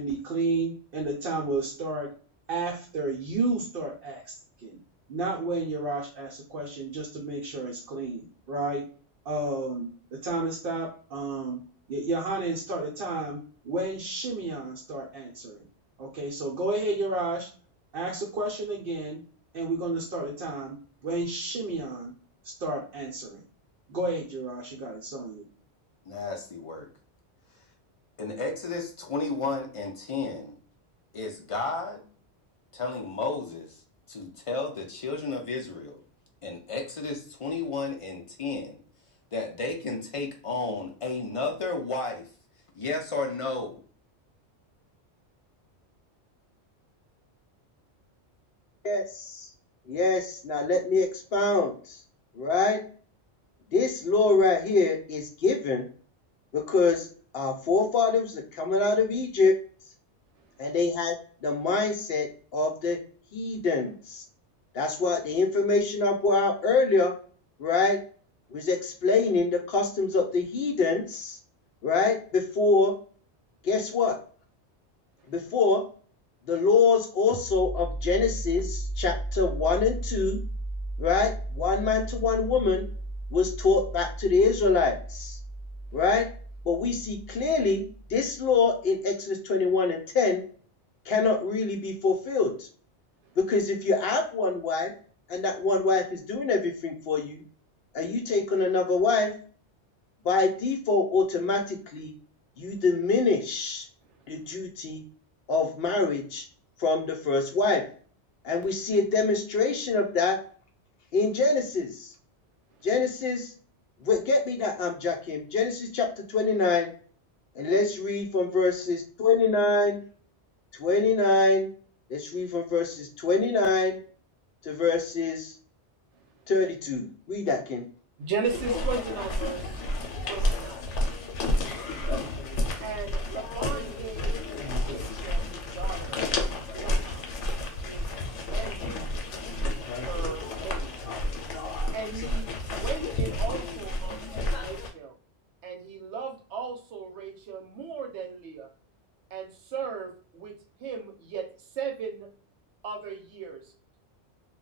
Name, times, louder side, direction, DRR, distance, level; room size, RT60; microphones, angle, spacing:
voice 1, 0.0-2.1 2.5-4.8 5.1-8.8 9.2-11.6 11.9-15.6 16.0-17.5 17.9-19.2 19.5-20.8 21.0-22.1 22.4-23.4 23.9-25.4, right 2 dB, 60° right, -2 dB, 0.8 m, -31 dB
voice 2, 26.1-26.9 28.2-30.6 31.1-32.0 32.7-33.8 34.1-36.0 36.4-38.8 39.3-42.3 42.8-43.8, left 3 dB, 45° left, 2 dB, 0.4 m, -32 dB
voice 3, 48.8-49.5 49.9-52.0 52.3-52.8 53.7-55.8 56.5-57.1 57.3-59.6 60.6-61.1 61.4-63.0 63.3-64.2 64.7-67.1 67.6-68.0 68.5-71.4 71.8-72.9 73.6-74.2 75.3-75.8 76.5-80.4 81.0-82.8 83.3-85.4 85.9-86.3 86.6-87.8 88.1-90.4 91.1-92.7 93.4-94.9 95.3-97.4 97.9-99.3 100.2-102.1 102.6-103.8 104.3-105.0 105.5-106.4 106.8-107.8 108.4-110.4 111.1-112.1 112.8-113.5 114.0-116.9 117.6-120.0 120.8-121.7 122.1-124.0 124.6-125.5 126.5-127.9, left 4 dB, 65° left, 3 dB, 0.8 m, -25 dB
sound 1, 77.3-88.6, right 1 dB, 25° left, 0.9 m, -35 dB
voice 4, 128.2-129.8 130.2-130.9 132.8-134.4 134.7-136.2 136.7-137.2 137.9-138.1 138.4-141.0 141.9-145.2 145.6-148.7 149.3-151.5 151.7-152.3 152.8-153.7, right 5 dB, 80° right, 5 dB, 0.9 m, -37 dB
sound 2, 128.4-144.9, left 1 dB, 90° left, 1.0 m, -30 dB
2.2 x 2.1 x 3.8 m, 0.42 s
omnidirectional pair, 1.2 m